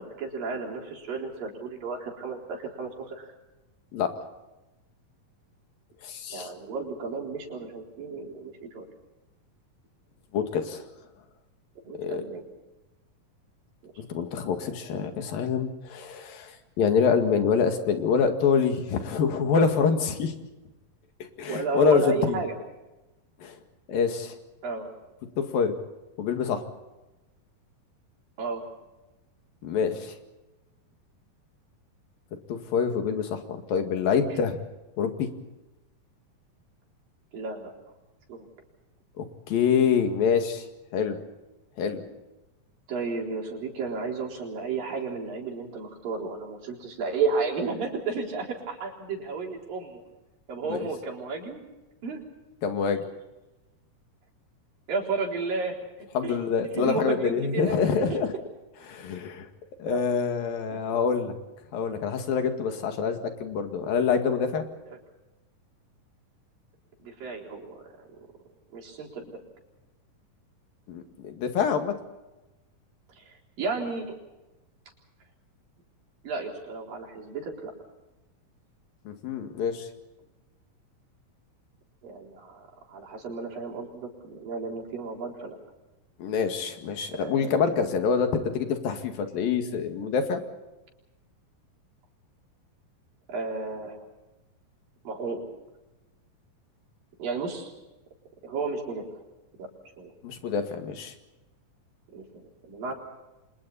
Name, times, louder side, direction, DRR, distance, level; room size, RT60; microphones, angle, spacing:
voice 1, 0.0-3.3 6.3-8.9 11.8-12.4 13.8-13.9 21.5-22.6 24.6-24.9 28.4-28.7 34.3-34.4 37.3-37.7 38.3-38.5 42.9-50.0 50.5-51.7 52.0-52.2 54.9-55.8 56.2-56.4 56.7-57.8 58.1-58.2 59.9-60.1 60.7-60.8 64.9-65.0 67.0-68.1 68.7-69.4 73.2-74.2 76.2-77.7 82.0-85.6 87.2-87.7 93.3-94.1 95.1-95.4 97.2-97.7 98.4-99.1 99.6-99.7 100.0-100.1 102.1-102.9, right 4 dB, 80° right, 0 dB, 5.7 m, -33 dB
voice 2, 6.0-6.5 10.3-10.8 12.0-12.2 14.0-20.3 21.4-22.4 23.4-23.6 23.9-24.3 25.4-25.7 26.2-26.6 29.6-30.1 32.5-34.6 35.0-35.3 39.2-40.7 40.9-41.2 41.8-42.0 50.7-50.8 52.6-53.0 56.2-58.3 58.9-59.5 59.8-61.4 61.7-64.6 70.9-71.9 79.1-79.9 86.2-90.4 100.2-101.1, left 6 dB, 85° left, 6 dB, 3.9 m, -26 dB
30.0 x 25.5 x 4.2 m, 1.0 s
omnidirectional pair, 4.0 m